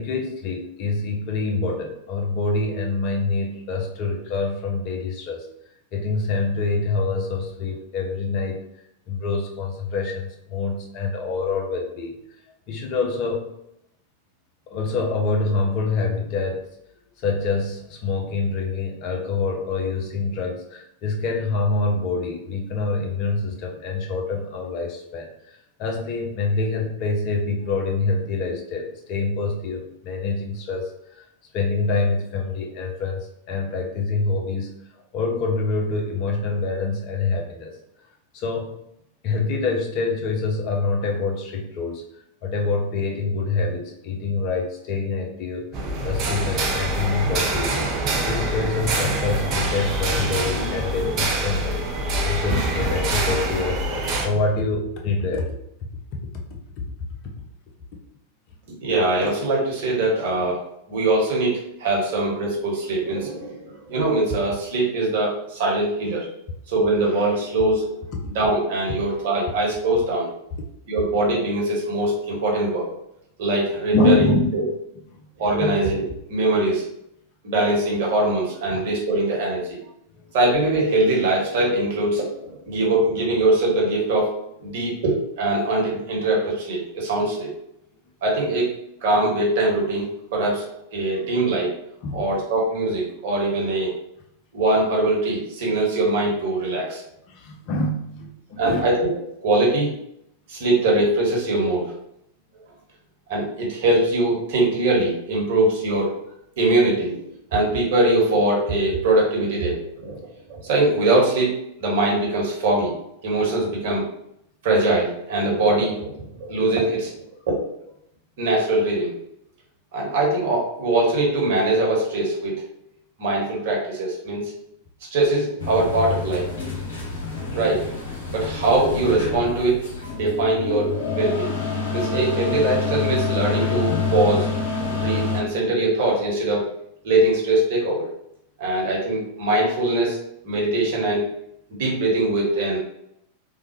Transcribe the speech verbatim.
Adequate sleep is equally important. Our body and mind need rest to recover from daily stress. Getting seven to eight hours of sleep every night improves concentration, moods, and overall well-being. We should also also avoid harmful habits such as smoking, drinking alcohol, or using drugs. This can harm our body, weaken our immune system, and shorten our lifespan. Lastly, mental health plays a big role in healthy lifestyle. Staying positive, managing stress, spending time with family and friends, and practicing hobbies all contribute to emotional balance and happiness. So, healthy lifestyle choices are not about strict rules but about creating good habits, eating right, staying active, resting well, and living thoughtfully. These choices help us stay motivated and live efficiently and as possible. So, what do you need to add? Yeah, I also like to say that uh, we also need to have some restful sleep. Means, you know, means uh, sleep is the silent healer. So when the world slows down and your cli- eyes close down, your body begins its most important work, like repairing cells, organizing memories, balancing the hormones, and restoring the energy. So I believe a healthy lifestyle includes give, giving yourself the gift of deep and uninterrupted sleep, a sound sleep. I think a calm bedtime routine, perhaps a dim light or soft music or even a warm herbal tea signals your mind to relax. And I think quality sleep that refreshes your mood and it helps you think clearly, improves your immunity and prepare you for a productivity day. So I think without sleep, the mind becomes foggy, emotions become fragile, and the body loses its natural rhythm. And I think al- we also need to manage our stress with mindful practices. Means stress is our part of life, right? But how you respond to it define your well-being. Means a healthy lifestyle means learning to pause, breathe, and center your thoughts instead of letting stress take over. And I think mindfulness, meditation, and deep breathing with an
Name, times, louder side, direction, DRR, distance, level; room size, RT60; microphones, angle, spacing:
voice 1, 0.0-5.5 5.9-8.6 9.1-12.2 12.7-13.5 14.7-16.6 17.2-25.3 25.8-31.2 31.5-34.7 35.1-37.8 38.3-38.7 39.2-42.0 42.4-55.5 56.1-56.8 73.9-74.5 75.1-75.2 75.6-75.8 78.7-78.8 80.1-80.3 92.0-92.3 97.3-98.9, left 3 dB, 40° left, 1 dB, 0.6 m, -26 dB
sound 1, 45.7-54.3, right 2 dB, 35° right, 0.5 m, -25 dB
voice 2, 58.8-60.6 60.9-66.3 66.7-67.9 68.3-70.3 70.9-72.9 73.4-74.3 74.5-74.7 75.4-76.0 76.3-76.8 77.4-79.8 80.3-84.3 84.6-87.5 88.2-88.7 89.0-90.6 90.9-91.7 92.1-93.9 94.5-97.0 98.6-99.1 99.4-99.9 100.5-101.9 103.3-106.1 106.6-111.5 111.8-112.9 113.2-114.0 114.6-116.1 116.5-117.1 118.4-119.1 119.9-122.6 123.2-124.5 125.1-126.5 127.5-127.8 128.3-129.8 130.1-131.5 131.9-134.5 134.8-136.7 137.0-138.1 138.6-140.2 140.4-141.3 141.7-142.8, right 2 dB, 50° right, -3 dB, 1.1 m, -22 dB
sound 2, 125.6-135.4, left 5 dB, 65° left, 0.9 m, -27 dB
3.2 x 2.2 x 2.9 m, 0.77 s
figure-of-eight pair, 90°, 0 cm